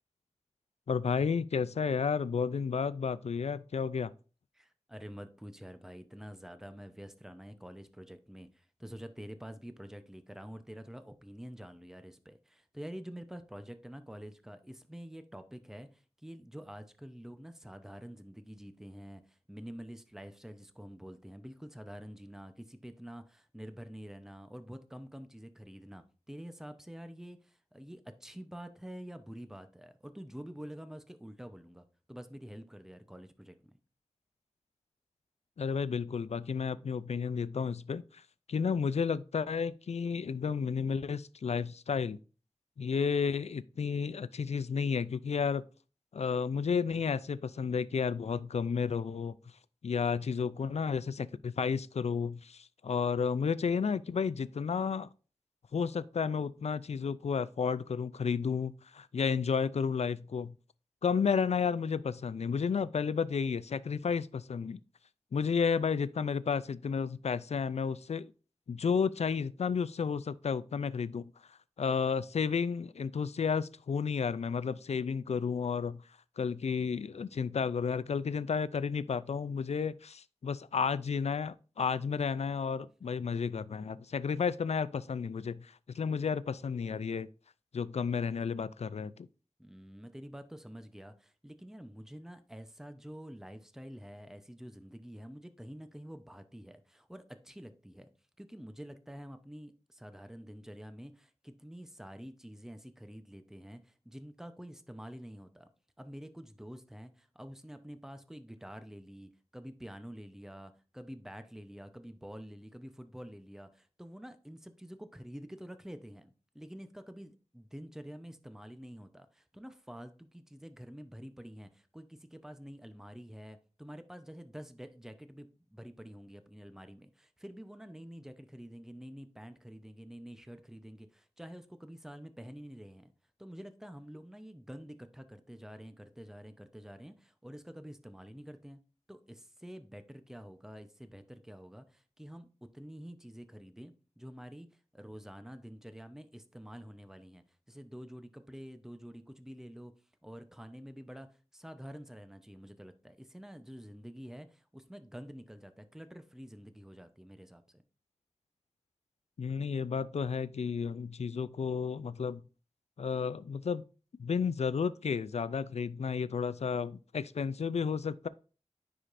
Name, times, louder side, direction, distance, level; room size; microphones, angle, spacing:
voice 1, 0.9-4.1 35.6-38.2 38.5-42.2 42.8-45.6 46.1-49.4 49.8-55.1 55.7-60.5 61.0-64.8 65.3-68.3 68.7-76.0 76.4-87.3 87.7-89.3 159.4-162.4 163.0-163.8 164.2-168.3, left 6 dB, 75° left, 0.4 m, -32 dB
voice 2, 4.5-33.8 76.7-77.4 89.6-98.1 98.4-105.7 106.0-133.1 133.4-138.8 139.1-149.9 150.2-157.8, equal, 5° right, 0.7 m, -48 dB
9.8 x 4.9 x 2.6 m
wide cardioid pair, 60°, 11 cm